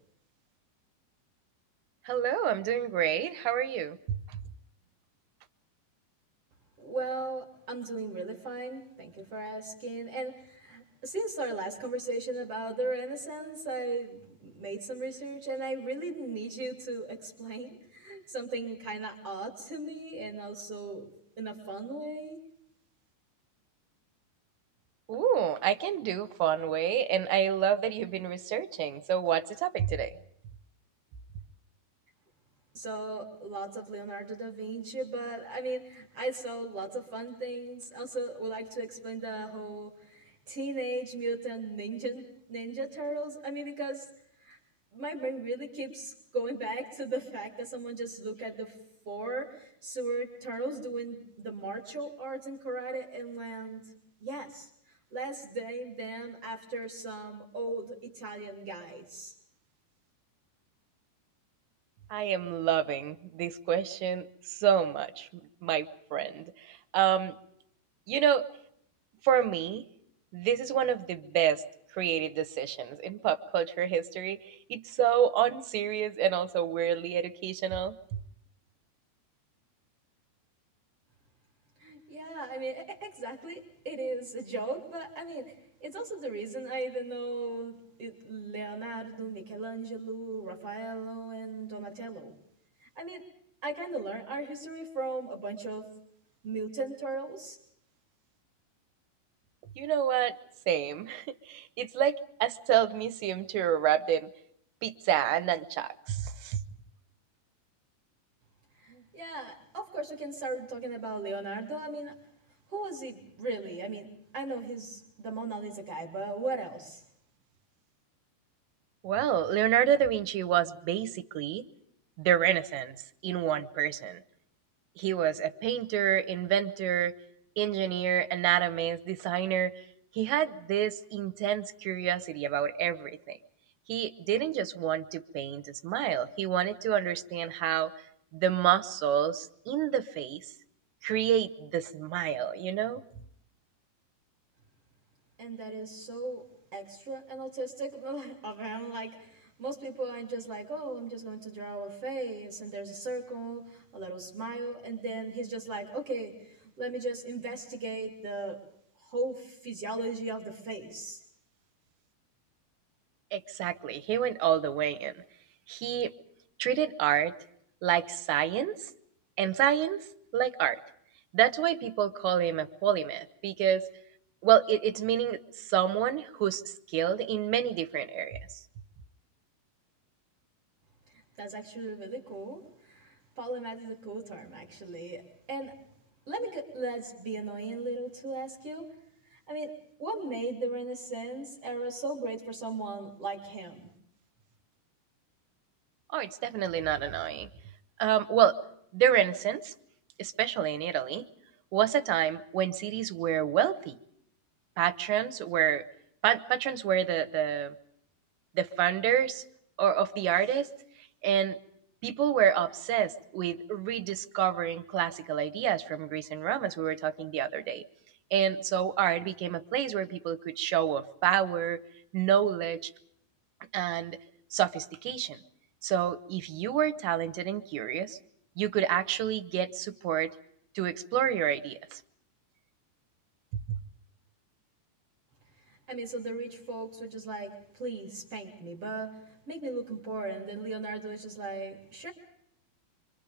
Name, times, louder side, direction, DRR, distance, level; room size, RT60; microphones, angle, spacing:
voice 1, 2.1-4.0 4.3-4.4 25.1-30.1 62.1-65.9 66.1-67.3 68.1-68.4 69.2-69.8 70.3-71.6 71.9-78.0 99.8-100.4 100.7-104.3 104.8-106.6 119.0-121.6 122.2-123.0 123.2-124.2 125.0-127.1 127.6-129.7 130.1-133.4 133.9-137.9 138.3-140.5 141.0-143.0 163.3-165.2 165.7-166.1 166.6-167.3 167.8-168.9 169.4-170.0 170.3-170.8 171.3-173.8 174.4-178.4 196.1-197.5 198.0-198.5 198.9-199.7 200.2-201.3 201.7-204.0 204.8-205.8 206.2-207.7 208.6-209.4 209.8-210.7 211.2-211.6 212.0-217.8 218.3-221.8 222.1-222.9 223.7-224.2 224.5-225.4 225.8-228.2 228.6-230.3 230.8-232.0 233.7-233.8, right 10 dB, 80° right, 11 dB, 3.2 m, -28 dB
voice 2, 6.8-21.1 21.4-22.4 32.7-44.1 44.4-44.6 44.9-48.8 49.1-53.9 54.2-54.7 55.1-59.3 81.8-92.3 92.8-93.2 93.6-95.9 96.4-97.6 108.8-112.1 112.7-114.1 114.3-117.0 145.4-146.4 146.7-158.6 159.0-161.2 181.1-185.2 185.5-185.7 186.3-188.9 189.2-189.7 190.0-193.9 235.7-242.1, right 2 dB, 35° right, 1 dB, 3.9 m, -37 dB
26.0 x 25.5 x 5.2 m, 0.71 s
omnidirectional pair, 5.0 m